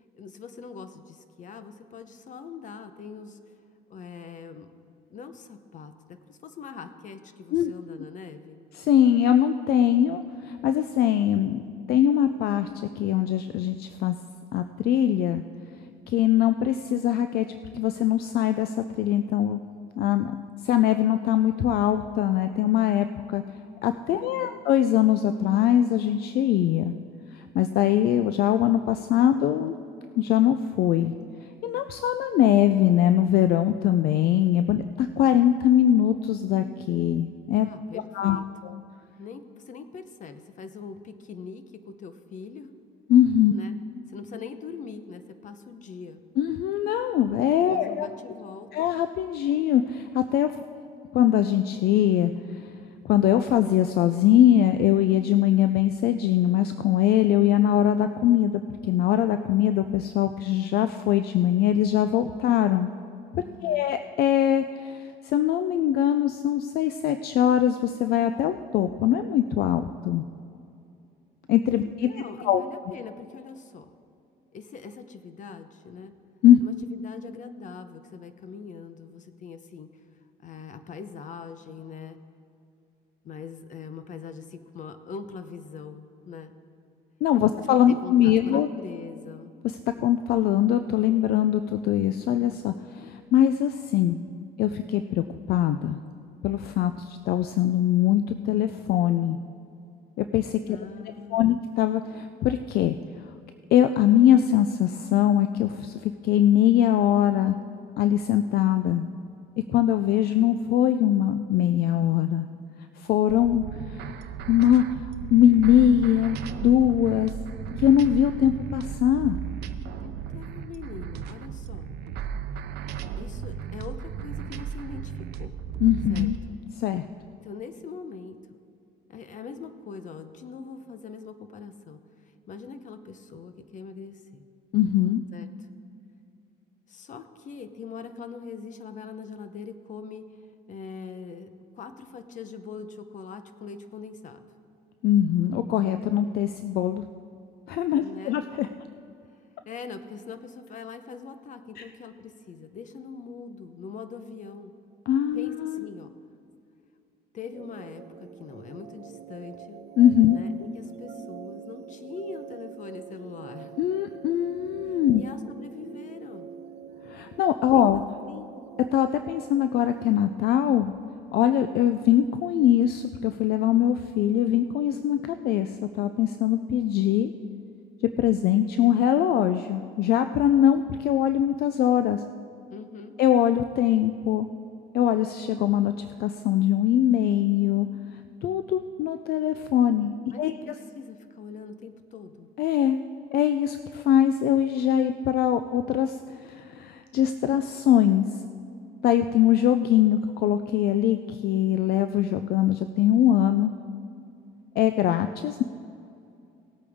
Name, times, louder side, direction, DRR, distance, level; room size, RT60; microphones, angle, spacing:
voice 1, 0.1-3.4 3.9-4.7 5.1-8.6 24.1-24.6 37.6-38.8 39.2-42.7 43.5-43.7 44.1-46.2 47.7-48.9 63.4-63.9 71.8-73.9 74.5-76.1 76.6-79.9 80.4-82.2 83.2-86.5 87.5-89.5 100.7-101.6 120.0-121.9 123.2-125.6 126.1-126.3 127.4-128.4 129.1-132.0 132.5-134.4 135.3-135.5 136.9-141.5 141.7-144.4 148.0-148.4 149.7-154.7 155.3-156.1 157.3-159.8 160.3-163.7 165.1-166.5 167.7-168.5 182.7-183.1 190.3-192.5, left 5 dB, 50° left, 10 dB, 0.9 m, -42 dB
voice 2, 8.7-11.6 11.9-12.7 13.0-14.2 14.5-15.4 16.1-17.5 17.7-19.6 20.0-20.3 20.6-23.4 23.8-26.9 27.3-29.8 30.2-31.1 31.6-38.4 43.1-43.5 46.4-48.1 48.7-50.5 51.1-52.6 53.0-62.9 63.3-70.2 71.5-72.1 72.4-72.6 76.4-76.6 87.2-88.7 89.6-89.7 90.0-94.2 94.6-96.0 96.4-99.4 100.2-100.8 101.3-103.0 103.7-107.6 108.0-109.1 109.7-112.5 113.0-114.1 114.5-117.3 117.7-119.4 125.8-126.4 126.8-127.0 134.7-135.2 145.0-147.0 147.7-148.7 151.8-151.9 155.1-155.9 160.0-160.4 163.8-165.2 167.1-168.0 168.9-170.9 171.3-177.3 178.2-182.2 183.2-184.5 184.9-187.9 188.4-190.5 192.6-193.0 193.3-196.2 196.4-198.3 199.0-203.7 204.8-205.6, left 11 dB, 65° left, 10 dB, 0.4 m, -22 dB
sound 1, 113.3-126.4, right 8 dB, 75° right, 0.6 m, -35 dB
sound 2, 157.5-170.2, right 8 dB, 40° right, 0.7 m, -45 dB
18.5 x 8.4 x 3.6 m, 2.6 s
cardioid pair, 110°, 17 cm